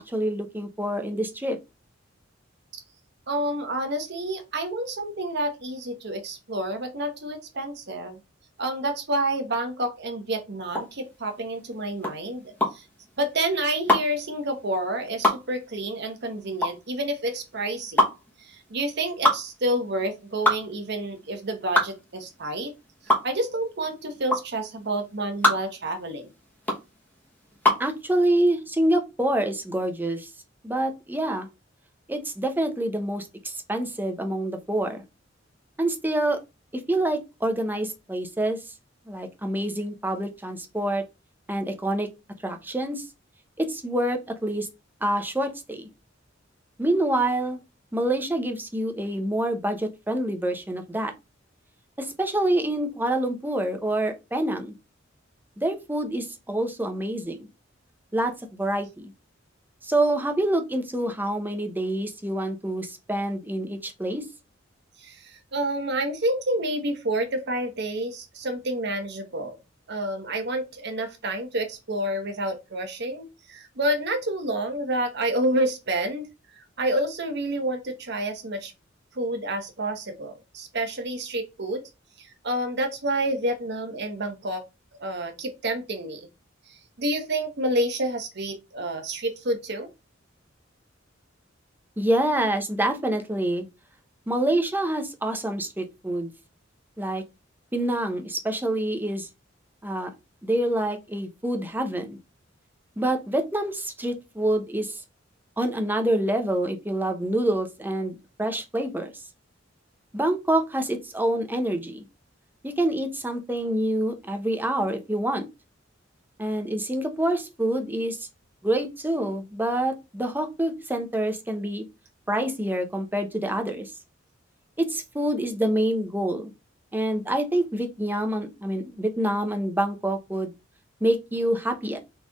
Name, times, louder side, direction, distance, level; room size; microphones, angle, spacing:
voice 1, 0.0-1.6 27.8-30.3 30.6-31.5 32.1-35.0 35.8-36.4 36.7-38.6 39.1-41.0 41.5-42.1 42.4-43.1 43.6-44.7 45.0-45.9 46.8-47.6 47.9-51.1 52.0-54.7 55.6-57.5 58.1-59.1 59.8-64.3 92.0-93.7 94.3-96.3 97.0-97.2 97.7-99.3 99.8-100.1 100.4-102.2 103.0-105.0 105.6-109.1 110.1-112.0 112.6-115.5 116.4-118.3 118.6-121.8 122.3-123.9 124.8-126.5 126.9-130.5 131.0-132.0, right 1 dB, 10° right, 0.7 m, -26 dB
voice 2, 3.3-8.2 8.6-12.8 13.2-18.1 18.4-22.7 23.0-26.3 65.0-69.6 69.9-76.3 76.8-78.7 79.1-81.9 82.2-84.6 85.0-86.3 86.7-89.9, right 1 dB, 60° right, 1.1 m, -29 dB
sound 1, 10.7-27.9, left 1 dB, 10° left, 1.2 m, -26 dB
4.2 x 3.4 x 3.5 m
head